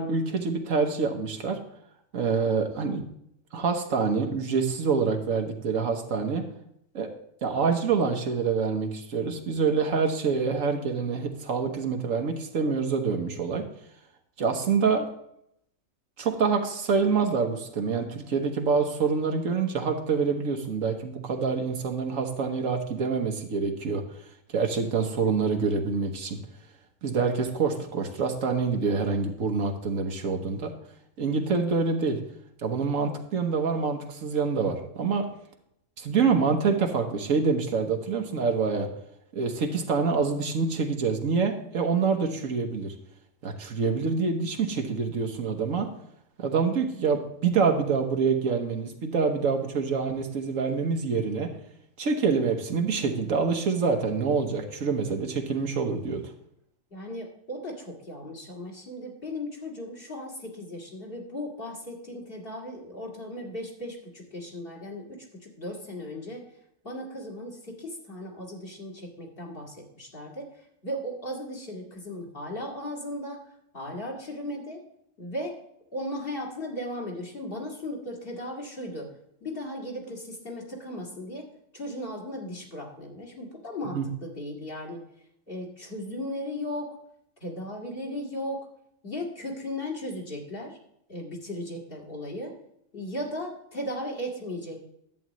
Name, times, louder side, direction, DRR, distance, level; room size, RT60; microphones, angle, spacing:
voice 1, 0.0-1.6 2.1-3.0 3.5-6.5 6.9-7.1 7.4-13.7 14.4-15.1 16.2-24.0 24.5-26.4 27.0-30.7 31.2-32.2 32.6-35.3 36.0-38.9 39.3-42.9 43.4-45.9 46.4-51.5 52.0-56.2 83.8-84.1, right 5 dB, 80° right, 4 dB, 1.5 m, -26 dB
voice 2, 56.9-66.4 66.8-74.8 75.2-75.6 75.9-79.1 79.4-81.5 81.7-85.0 85.5-87.0 87.4-88.7 89.0-90.8 91.1-92.5 92.9-94.9, left 1 dB, 45° left, -3 dB, 2.4 m, -36 dB
11.0 x 8.5 x 3.0 m, 0.74 s
omnidirectional pair, 1.4 m